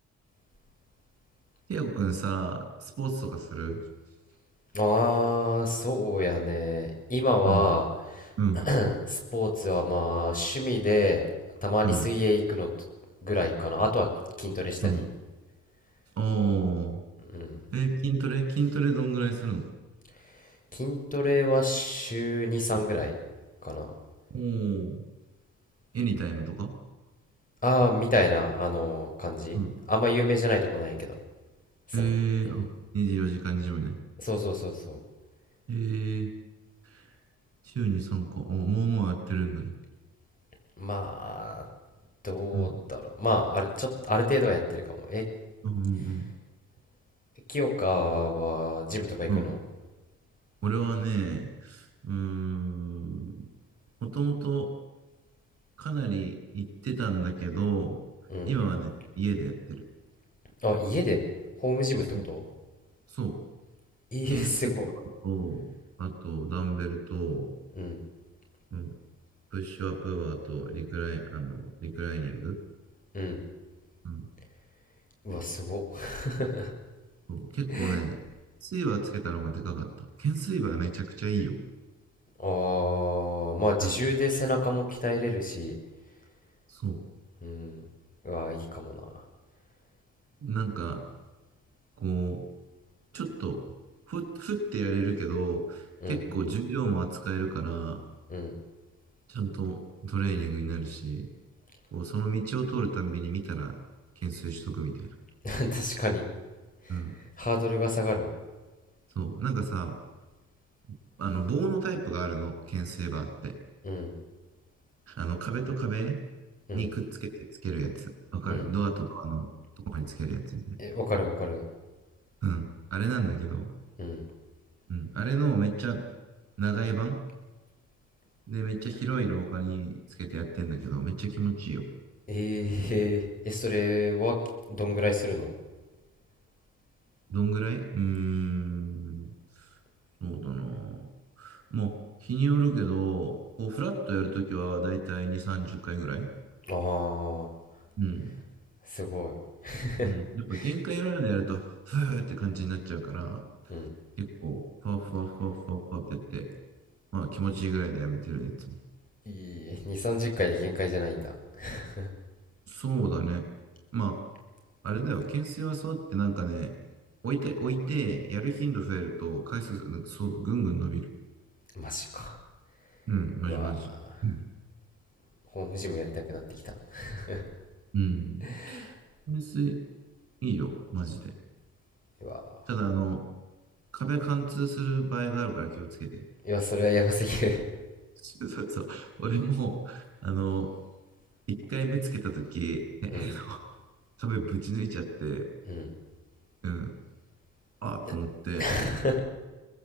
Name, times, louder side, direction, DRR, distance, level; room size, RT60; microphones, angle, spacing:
voice 1, 1.7-3.8 7.4-7.7 8.4-8.7 11.8-12.1 14.8-15.0 16.2-17.0 17.7-19.7 24.3-25.0 25.9-26.8 29.5-29.7 31.9-32.7 32.9-34.0 35.7-36.3 36.8-37.1 37.6-39.7 42.5-42.8 45.6-46.3 49.3-49.5 50.6-53.5 54.0-54.7 55.8-58.0 58.4-59.8 62.1-62.2 63.1-63.4 64.2-65.7 66.0-67.5 68.7-68.9 69.5-72.6 74.0-74.3 77.3-78.2 78.6-81.6 83.8-83.9 86.7-87.0 90.4-91.0 92.0-92.4 93.1-93.6 94.1-98.0 99.3-101.3 101.9-103.8 104.2-105.1 106.9-107.1 109.2-110.0 111.2-113.6 115.1-116.2 116.7-117.3 117.6-119.5 119.9-120.8 122.4-123.7 124.9-126.0 126.6-127.2 128.5-131.9 137.3-139.3 139.6-139.7 140.2-141.1 141.4-141.9 142.2-146.3 148.0-148.4 150.0-153.5 154.2-156.5 157.1-158.8 162.7-163.5 163.9-164.2 164.8-166.7 167.2-171.1 173.1-173.9 174.2-174.4 177.9-178.9 179.3-179.8 180.4-181.3 182.7-183.2 183.9-186.2 188.2-190.7 191.5-193.6 194.2-195.5 196.6-196.9 197.8-198.6, right 5 dB, 50° right, 6 dB, 5.6 m, -31 dB
voice 2, 4.7-8.3 8.7-11.2 11.6-12.7 13.2-14.1 14.4-15.0 17.3-17.6 20.7-23.2 23.6-23.9 27.6-29.6 29.9-31.1 32.0-32.1 32.4-32.6 34.2-35.0 40.8-41.7 42.2-45.2 47.5-49.6 58.3-58.5 60.6-61.2 61.6-62.4 64.1-64.9 67.8-68.0 73.1-73.4 75.2-76.7 77.7-78.0 82.4-85.7 87.4-87.8 88.2-88.9 96.0-96.2 98.3-98.5 105.4-106.2 106.9-107.0 107.4-108.3 113.8-114.1 116.7-116.9 118.5-118.7 120.8-121.6 124.0-124.2 132.3-134.3 134.7-135.5 146.7-147.5 148.9-149.3 149.6-150.1 150.5-150.8 153.7-153.9 159.3-162.1 171.7-172.4 173.5-173.7 175.5-176.6 176.9-177.4 178.4-178.9 182.2-182.4 186.4-187.6 193.1-193.3 195.7-195.9 198.5-199.2, left 2 dB, 25° left, 4 dB, 7.1 m, -28 dB
25.0 x 20.5 x 8.3 m, 1.2 s
cardioid pair, 90°, 30 cm